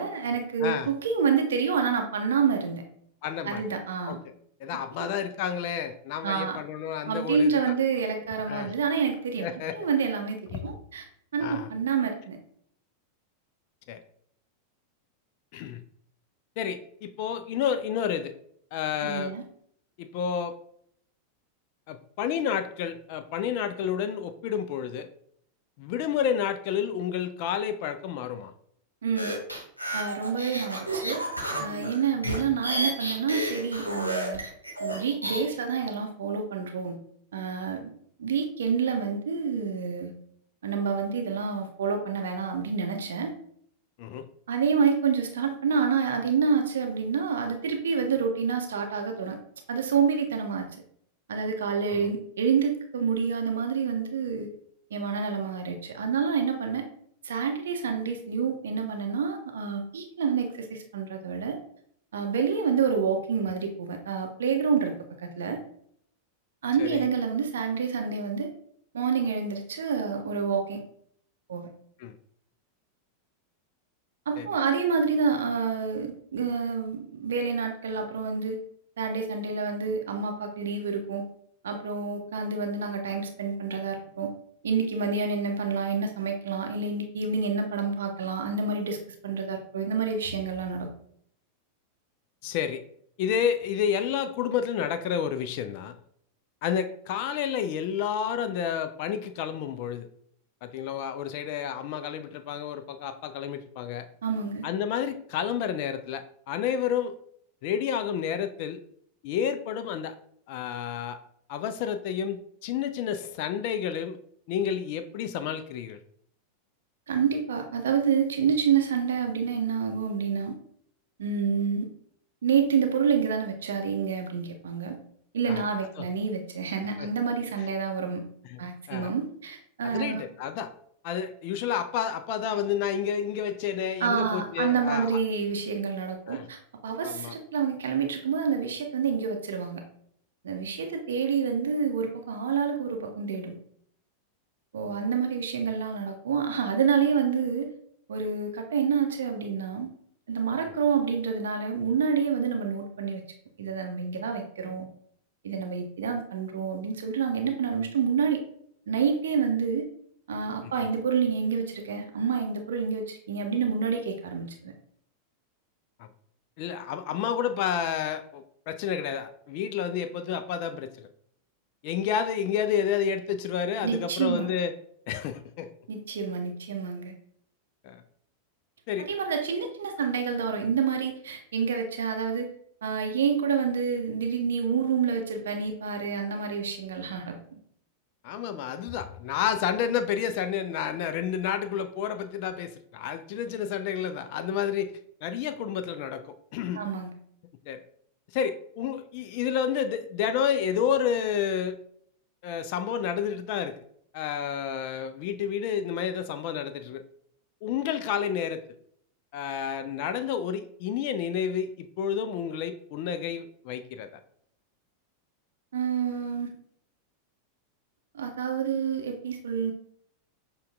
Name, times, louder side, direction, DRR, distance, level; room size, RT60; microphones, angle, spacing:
voice 1, 0.0-2.8 3.4-4.2 5.0-5.1 6.2-6.6 7.1-9.5 9.7-11.0 11.3-12.4 19.0-19.4 29.0-29.4 29.9-31.2 31.6-34.4 34.8-37.0 37.3-37.9 38.2-40.1 40.6-43.3 44.5-49.4 49.7-50.7 51.3-54.5 54.9-56.9 57.2-61.6 62.1-65.6 66.6-68.5 68.9-70.8 71.5-71.7 74.3-78.6 79.0-81.3 81.6-84.3 84.6-90.9 104.2-104.7 117.1-120.6 121.2-121.9 122.4-125.0 125.3-128.2 128.6-130.2 134.0-139.8 140.4-143.6 144.7-147.7 148.1-149.9 150.3-153.2 153.6-154.9 155.4-158.4 158.9-159.9 160.3-164.7 173.8-174.5 175.9-177.1 179.1-182.5 182.8-187.6 196.7-197.1 215.7-216.5 218.1-219.7, right 6 dB, 65° right, 4 dB, 0.5 m, -28 dB
voice 2, 3.2-3.6 4.1-4.2 4.6-7.7 8.5-8.7 9.4-9.8 10.5-10.7 11.4-11.7 13.9-14.0 15.5-15.8 16.6-18.3 18.7-19.3 20.0-20.5 21.9-25.1 25.8-28.5 31.8-31.9 44.0-44.3 51.9-52.1 66.8-67.1 72.0-72.1 74.4-74.5 92.4-92.8 93.2-96.0 96.6-100.1 100.6-104.1 104.6-107.1 107.6-108.8 109.2-110.2 110.5-111.2 111.5-114.2 114.5-116.0 125.5-125.7 126.0-126.1 127.0-127.1 128.4-128.6 128.9-129.1 129.8-130.7 131.0-135.2 136.3-136.5 137.0-137.3 160.6-160.7 166.0-166.1 166.6-171.1 171.8-174.7 175.1-175.7 177.8-178.0 178.9-179.1 188.2-194.9 195.2-196.8 197.7-197.8 198.3-201.8 202.4-203.8 204.1-207.0 207.6-208.6 209.3-214.1, left 8 dB, 45° left, 10 dB, 0.3 m, -30 dB
sound 1, 29.2-35.4, right 1 dB, 90° left, 0.8 m, -31 dB
6.4 x 2.2 x 2.3 m, 0.66 s
figure-of-eight pair, 90°, 0 cm